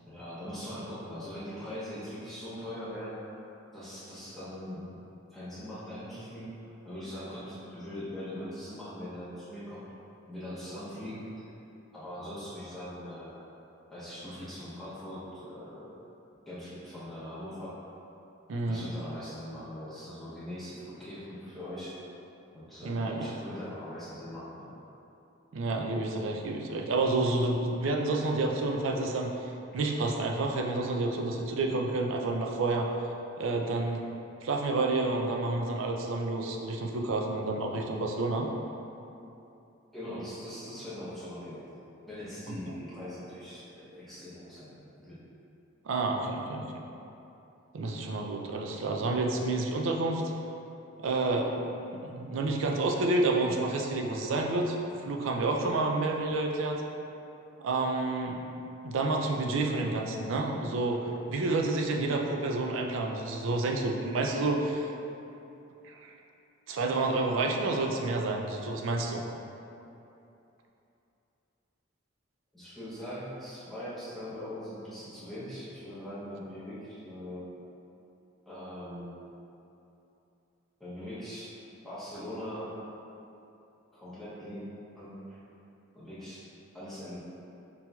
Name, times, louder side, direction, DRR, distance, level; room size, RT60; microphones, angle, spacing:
voice 1, 0.0-3.2 3.7-5.0 5.3-9.9 10.3-11.3 11.9-13.4 13.9-15.9 16.5-17.9 18.7-21.9 22.5-24.7 39.9-45.3 72.5-77.5 78.5-79.1 80.8-81.5 81.8-82.8 83.9-84.6 84.9-85.4 85.9-86.4 86.7-87.2, left 1 dB, ahead, -13 dB, 0.8 m, -41 dB
voice 2, 18.5-18.9 22.8-23.4 25.5-29.3 29.7-32.9 33.4-34.1 34.4-38.5 42.5-42.6 45.9-46.8 47.7-50.2 51.0-51.6 51.9-54.8 55.0-56.8 57.6-58.4 58.8-61.0 61.3-64.9 65.8-66.1 66.7-69.2, right 2 dB, 75° right, 1 dB, 0.4 m, -29 dB
5.3 x 3.0 x 2.3 m, 2.8 s
head